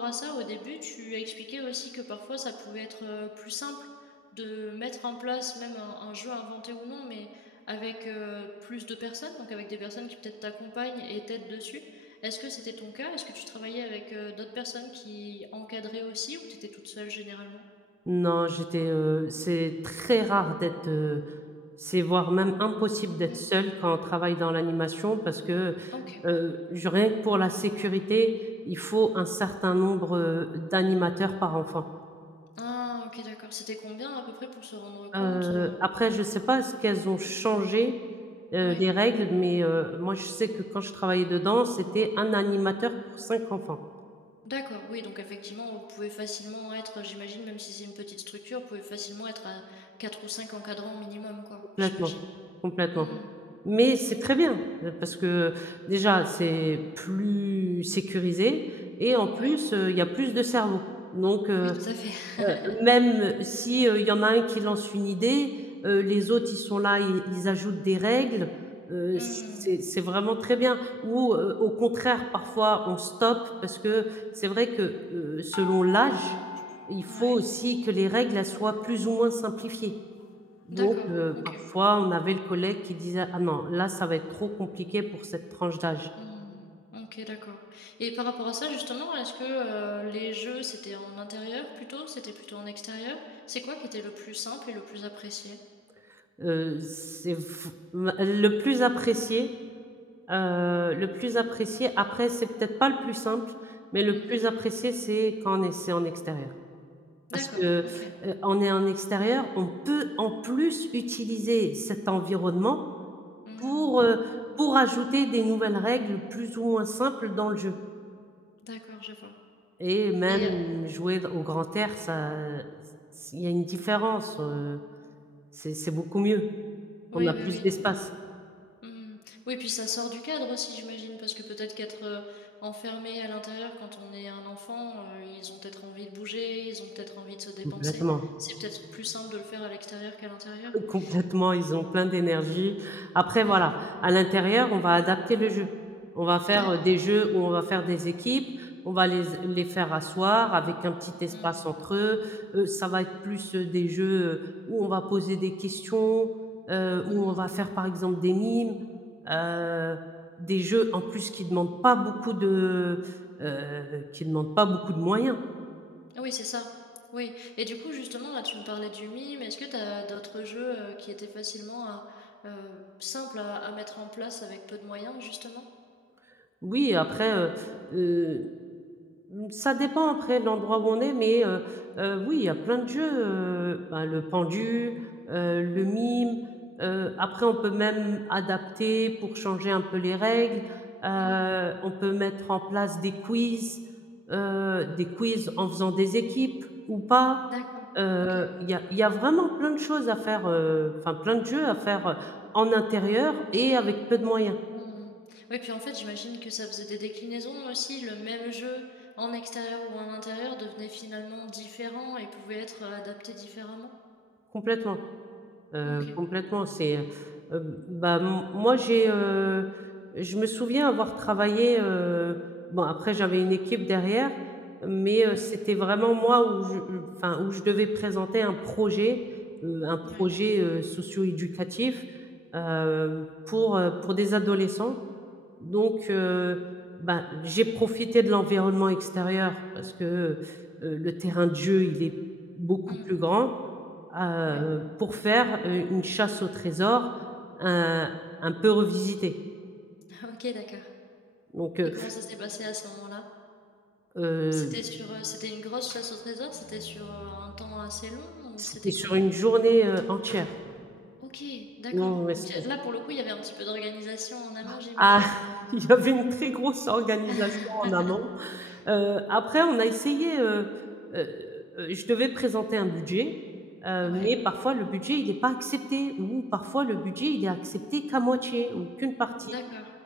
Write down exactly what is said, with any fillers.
à ça, au début, tu expliquais aussi que parfois ça pouvait être, heu, plus simple de mettre en place même un un jeu inventé ou non, mais avec, heu, plus de personnes, donc avec des personnes qui peut-être t'accompagnent et t'aident dessus. Est-ce que c'était ton cas? Est-ce que tu travaillais avec, heu, d'autres personnes qui encadraient aussi ou tu étais toute seule généralement? Non, j'étais, heu c'est très rare d'être, heu c'est voire même impossible d'être Mmh. seule quand on travaille dans l'animation parce que, OK. heu, je rien que pour la sécurité, il faut un certain nombre, heu, d'animateurs par enfant. Ah OK, d'accord. C'était combien à peu près pour se rendre compte, Heu, heu? après je sais pas ce qu'elles ont changé, heu, Ouais. les règles, mais heu, moi je sais que quand je travaillais dedans, c'était un animateur pour cinq enfants. D'accord, oui, donc effectivement, vous pouvez facilement être, j'imagine, même si c'est une petite structure, vous pouvez facilement être à quatre ou cinq encadrants minimum, quoi, Complètement, j'imagine? complètement. Mmh. Mais c'est très OK. bien, heu, parce que déjà c'est plus sécurisé et en Ouais. plus, heu, il y a plus de cerveaux. Donc Oui, heu tout à fait. heu, même si, heu, il y en a un qui lance une idée, heu, les autres ils sont là, ils ils ajoutent des règles, heu, Mmh. c'est c'est vraiment très bien. Ou heu, au contraire, parfois on stoppe parce que c'est vrai que, heu, selon l'âge, il faut Ouais. aussi que les règles, elles soient plus ou moins simplifiées. Donc D'accord, heu, OK. parfois on avait le collègue qui disait: «Ah non, là ça va être trop compliqué pour cette tranche d'âge». Mmh. OK, d'accord. Et par rapport à ça justement, est-ce que, heu, les jeux, c'était en intérieur plutôt? C'était plutôt en extérieur? C'est quoi qui était le plus simple et le plus apprécié? Heu, c'est v m le plus apprécié heu, le plus apprécié, après c'est peut-être pas le plus simple, mais le Mmh plus mh. apprécié, c'est quand on est c'est en extérieur. Parce D'accord, que, OK. heu, on est en extérieur, on peut en plus utiliser cet environnement pour, Mmh. heu, pour ajouter des nouvelles règles plus ou moins simples dans le jeu. D'accord, je vois. Et Et heu même jouer d au grand air, ça c il y a une différence, heu, c'est c'est beaucoup mieux. On Oui, a oui, plus oui. d'espace. Mmh. Oui, puis ça sort du cadre aussi, j'imagine, parce que peut-être qu'être, heu, enfermé à l'intérieur quand on est un enfant, heu, ils ont peut-être envie de bouger, ils ont peut-être envie de se dépenser. Complètement. C'est peut-être plus simple de le faire à l'extérieur qu'à l'intérieur? Complètement, ils ont plein d'énergie. Après voilà, Ouais. à l'intérieur, on va adapter le jeu. On va faire, heu, des D'accord. jeux où on va faire des équipes, on va les z les faire asseoir avec un petit espace Mmh. entre eux. Heu, ça va être plus, heu, des jeux, heu, où on va poser des questions, heu, où on Mmh. va faire par exemple des mimes, heu, des jeux en plus qui demandent pas beaucoup de, heu, qui demandent pas beaucoup de moyens. Oui, c'est ça. Oui et du coup, justement, là, tu me parlais du mime. Est-ce que tu as d'autres jeux, heu, qui étaient facilement à heu, simples à à mettre en place avec peu de moyens, justement? Oui, après, heu heu, mmh, ça dépend après de l'endroit où on est, mais heu heu, oui, il y a plein de jeux, heu, bah, le pendu, heu, le mime, heu, après on peut même adapter pour changer un peu les règles, Mmh. heu, on peut mettre en place des quiz, heu, des quiz en faisant des équipes ou pas. D'accord, OK. Heu, il y a il y a vraiment plein de choses à faire, heu, enfin plein de jeux à faire, heu, en intérieur et avec peu de moyens. Mmh. Oui, puis en fait, j'imagine que ça faisait des déclinaisons aussi. Le même jeu en extérieur ou en intérieur devenait finalement différent et pouvait être, heu, adapté différemment? Complètement, heu, OK. complètement, c'est, heu, heu, bah, m moi j'ai, heu, je me souviens avoir travaillé, heu, bon après j'avais une équipe derrière, mais heu, Mmh. c'était vraiment moi où je, heu, enfin où je devais présenter un projet, heu, un Ouais. projet, heu, socio-éducatif, heu, pour, heu, pour des adolescents. Donc heu, bah, j'ai profité de l'environnement extérieur parce que, heu heu, le terrain de jeu, il est beaucoup plus Mmh. grand, Ouais. heu, pour faire, heu, une chasse au trésor, un un peu revisitée. OK, d'accord. Donc Et heu comment ça s'est passé à ce moment-là? C'était heu sur, heu, c'était une grosse chasse au trésor? C'était sur, heu, un temps assez long ou C'était c'était sur comment? une journée, heu, entière. OK, d'accord. Non mais Donc il y a c'est là, pour le coup, il y avait un petit peu d'organisation en amont, Ah, j'imagine? il y avait une très grosse organisation en amont. Heu, après on a essayé, heu heu heu, je devais présenter un budget, heu, Ouais. mais parfois le budget il est pas accepté ou parfois le budget il est accepté qu'à moitié ou qu'une partie. D'accord.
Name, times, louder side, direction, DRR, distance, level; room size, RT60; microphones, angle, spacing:
voice 1, 0.0-17.6 23.3-23.5 25.9-26.2 32.6-35.8 38.6-38.8 44.4-52.3 52.9-53.3 54.0-54.2 59.3-59.6 61.6-62.7 69.1-69.8 77.1-77.4 80.7-81.1 81.4-81.6 86.2-95.6 104.1-104.4 107.3-108.1 113.4-114.0 118.6-119.4 120.3-120.5 127.1-127.9 128.8-138.0 138.4-141.2 143.4-143.6 146.5-146.7 151.3-151.9 157.1-157.4 166.1-166.7 167.1-175.7 185.7-185.9 191.2-191.5 197.5-197.9 198.2-198.5 204.7-213.9 215.8-216.2 225.3-225.5 230.0-230.3 242.9-243.1 244.5-244.6 250.1-250.9 251.9-253.2 254.5-259.2 261.2-265.3 267.3-268.2 268.6-268.9 274.0-274.3 279.4-279.9, left 3 dB, 50° left, 3 dB, 0.7 m, -37 dB
voice 2, 18.1-21.2 21.8-25.9 26.2-28.4 28.6-31.8 35.1-37.9 38.5-43.8 51.8-52.1 52.6-53.1 53.6-60.8 61.1-61.7 62.4-65.5 65.8-68.5 68.9-76.4 76.9-79.9 80.7-81.4 81.7-86.1 96.4-99.5 100.3-103.5 103.9-106.5 107.6-112.8 113.6-117.8 119.8-122.6 123.3-124.8 125.6-126.5 127.1-128.0 137.8-138.2 140.7-145.7 146.2-154.4 154.7-156.3 156.7-158.8 159.2-160.0 160.4-163.1 163.4-165.4 176.6-178.5 179.3-185.0 185.3-186.4 186.8-193.8 194.3-196.5 196.9-197.4 198.0-204.6 214.5-215.0 215.7-219.7 220.1-222.4 222.7-224.3 224.8-229.2 229.6-232.0 232.5-235.0 235.6-236.6 237.0-242.1 242.6-243.5 244.1-247.1 247.6-248.1 248.4-249.4 251.5-252.1 254.1-254.8 258.6-260.5 261.9-262.4 264.6-270.7 271.1-273.3 273.8-279.5, right 1 dB, 10° right, 10 dB, 0.6 m, -26 dB
sound 1, 75.5-78.1 78.4-79.3 79.9-80.0 80.2-80.3, left 7 dB, 85° left, 0.4 m, -39 dB
metal door, 255.8-258.2 258.7-261.5, right 1 dB, 70° right, 1.4 m, -49 dB
14.5 x 12.0 x 6.8 m, 2.3 s
head